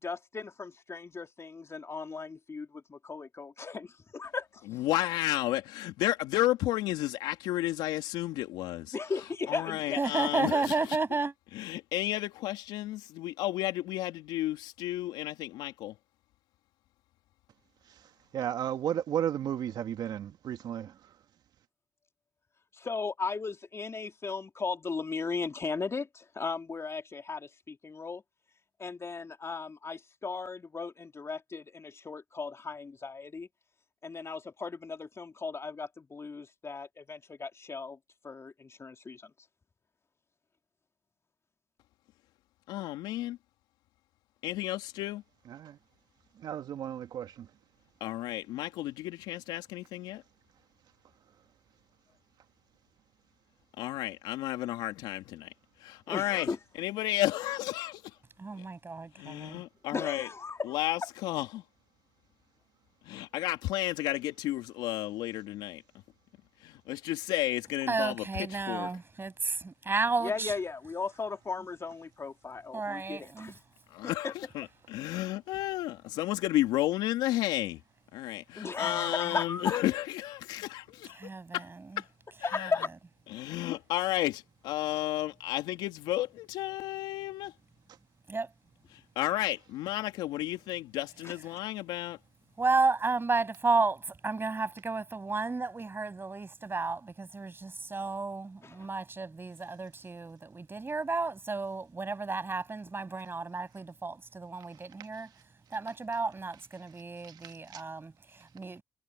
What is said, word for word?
Dustin from Stranger Things, an online feud with Macaulay Culkin. Wow. Their their reporting is as accurate as I assumed it was. Yes. All right. Um, any other questions? We oh we had to we had to do Stu and I think Michael. Yeah. Uh, what what other movies have you been in recently? So I was in a film called The Lemurian Candidate, um, where I actually had a speaking role. And then um, I starred, wrote, and directed in a short called High Anxiety. And then I was a part of another film called I've Got the Blues that eventually got shelved for insurance reasons. Oh, man. Anything else, Stu? All right. That was the one only question. All right. Michael, did you get a chance to ask anything yet? All right. I'm having a hard time tonight. All right. Anybody else? Oh, my God. God. All right. Last call. I got plans I got to get to uh, later tonight. Let's just say it's going to involve okay, a pitchfork. No. It's ouch. Yeah, yeah, yeah. We all saw the Farmers Only profile. All right. Someone's going to be rolling in the hay. All right. Um, Kevin. Kevin. All right. Um, I think it's voting time. Yep. All right. Monica, what do you think Dustin is lying about? Well, um, by default, I'm going to have to go with the one that we heard the least about because there was just so much of these other two that we did hear about. So whenever that happens, my brain automatically defaults to the one we didn't hear that much about, and that's going to be the um, mute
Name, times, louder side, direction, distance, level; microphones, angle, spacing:
voice 1, 0.0-4.8 8.9-10.0 22.7-28.2 28.8-33.5 34.0-38.0 38.2-39.3 56.1-56.6 59.9-60.8 61.0-61.1 70.2-73.6 74.0-74.3 78.5-79.8 82.4-82.9 84.9-85.0 91.2-91.3 98.6-98.8, left 4 dB, 35° left, 3.4 m, -36 dB
voice 2, 4.7-8.9 9.5-10.7 11.5-15.9 42.7-43.4 44.4-45.2 48.0-50.2 53.8-55.5 55.8-56.5 56.8-58.0 59.2-60.3 60.6-61.6 63.1-65.8 66.6-68.3 68.7-68.9 73.9-77.8 78.1-81.2 81.5-81.6 82.0-82.1 82.5-82.7 83.3-87.5 89.1-92.2, left 15 dB, 80° left, 3.2 m, -32 dB
voice 3, 10.0-11.3 58.4-59.6 67.9-70.5 72.7-73.5 78.8-79.4 81.1-82.0 82.6-82.7 88.3-88.5 92.6-105.3 105.7-108.8, right 3 dB, 30° right, 7.9 m, -32 dB
voice 4, 17.9-21.1 45.5-45.8 46.4-47.5 107.2-107.8, right 10 dB, 65° right, 2.1 m, -34 dB
hypercardioid pair, 55°, 7 cm